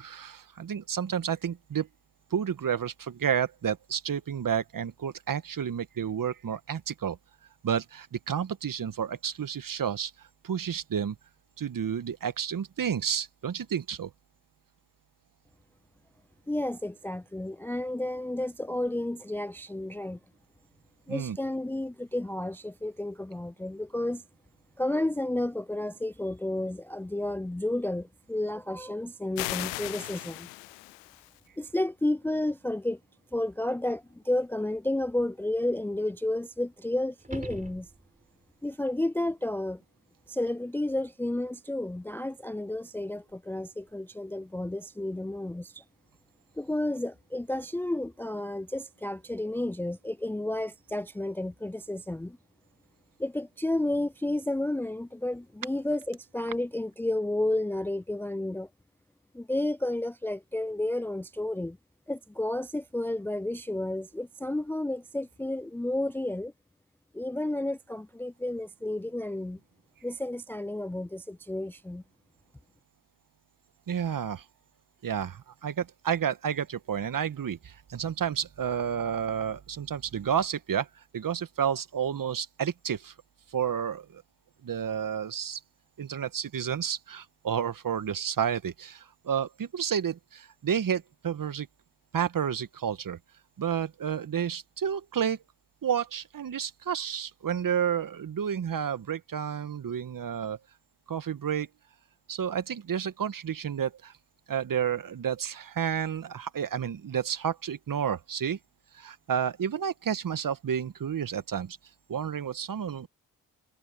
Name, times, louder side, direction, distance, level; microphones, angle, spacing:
voice 1, 0.0-1.9 2.3-7.2 7.6-10.1 10.4-11.2 11.6-14.1 21.1-21.4 73.9-74.5 75.0-80.9 81.1-83.1 83.5-84.2 84.6-85.6 86.0-91.7 92.1-93.2 93.6-95.4 95.8-100.6 101.1-101.7 102.3-104.1 104.5-108.6 108.9-111.8 112.1-113.1, right 8 dB, 50° right, 1.7 m, -30 dB
voice 2, 16.5-20.2 21.1-24.2 24.8-30.5 31.6-33.0 33.3-37.9 38.6-39.8 40.3-45.8 46.6-52.4 53.2-58.7 59.3-61.8 62.1-66.5 67.1-69.6 70.0-72.0, left 1 dB, 5° left, 0.5 m, -31 dB
sound 1, 29.4-31.4, left 27 dB, 80° left, 0.6 m, -37 dB
sound 2, 37.2-38.4 43.3-43.4, right 2 dB, 15° right, 5.0 m, -42 dB
hypercardioid pair, 45°, 43 cm